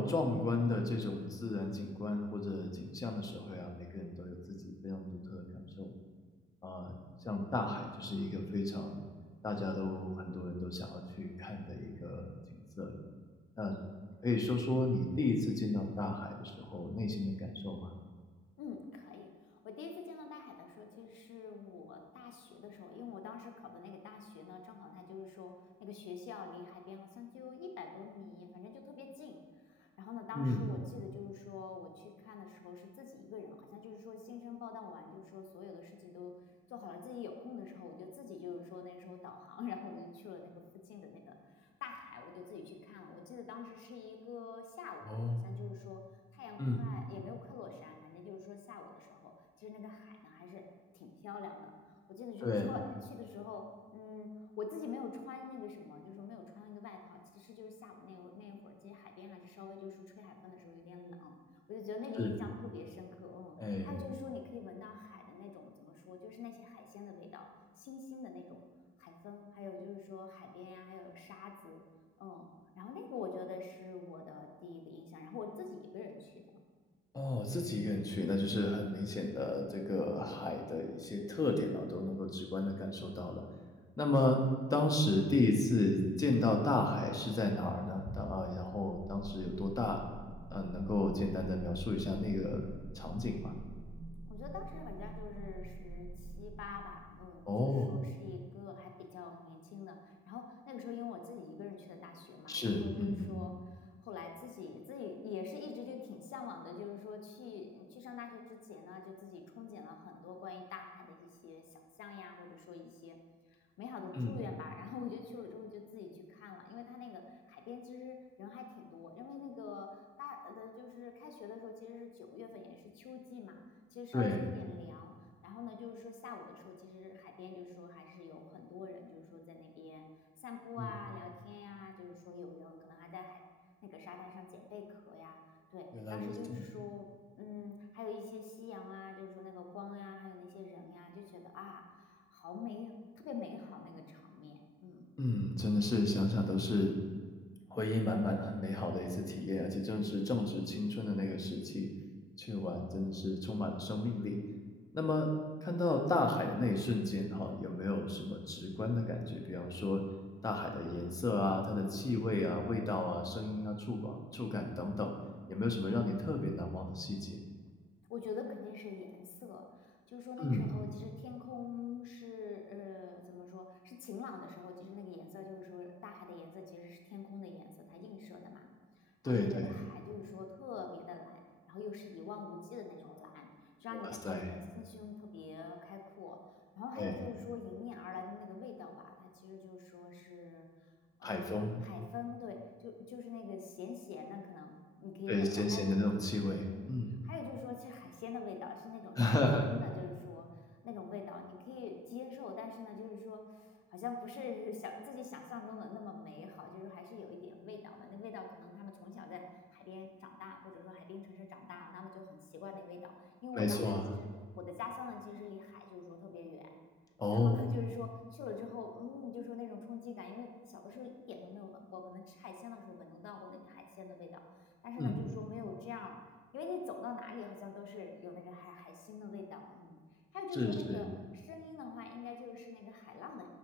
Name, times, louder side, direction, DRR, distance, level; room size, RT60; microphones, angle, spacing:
voice 1, 0.0-5.9 6.6-7.0 7.2-9.0 9.4-13.0 13.6-13.8 14.2-17.9 30.3-30.6 45.1-45.4 46.6-46.8 52.4-52.7 62.2-62.3 63.6-63.9 77.1-83.4 84.0-84.4 84.7-90.0 90.5-92.7 92.9-93.5 97.5-98.0 102.5-103.3 114.1-114.3 124.1-124.4 130.8-130.9 135.9-136.7 145.2-146.9 147.7-151.9 152.4-154.4 154.9-155.3 155.6-160.0 160.4-165.1 165.5-167.4 170.4-170.7 179.2-179.7 183.9-184.5 187.0-187.1 191.2-191.8 195.3-197.1 199.2-199.7 213.6-214.0 217.2-217.6 225.0-225.1 230.5-231.0, left 2 dB, 15° left, 2 dB, 0.6 m, -34 dB
voice 2, 18.6-25.5 25.8-36.3 36.7-40.5 40.9-46.0 46.3-49.3 49.6-50.6 50.9-53.6 53.9-61.3 61.7-63.6 63.8-67.5 67.8-68.6 69.0-71.8 72.2-72.5 72.8-76.6 94.3-113.2 113.5-123.6 123.9-125.1 125.4-130.0 130.4-133.4 133.8-135.4 135.7-137.1 137.4-142.9 143.2-145.1 168.1-178.7 178.9-186.4 186.8-190.7 191.2-191.5 191.8-194.7 195.0-196.2 196.6-209.4 209.7-214.3 214.6-216.7 217.3-224.4 224.8-226.2 226.5-230.0 230.3-231.1 231.3-233.5, left 6 dB, 85° left, 4 dB, 0.5 m, -46 dB
sound 1, 88.9-98.1, right 2 dB, 65° right, 0.8 m, -47 dB
5.2 x 3.3 x 2.9 m, 1.5 s
cardioid pair, 90°, 20 cm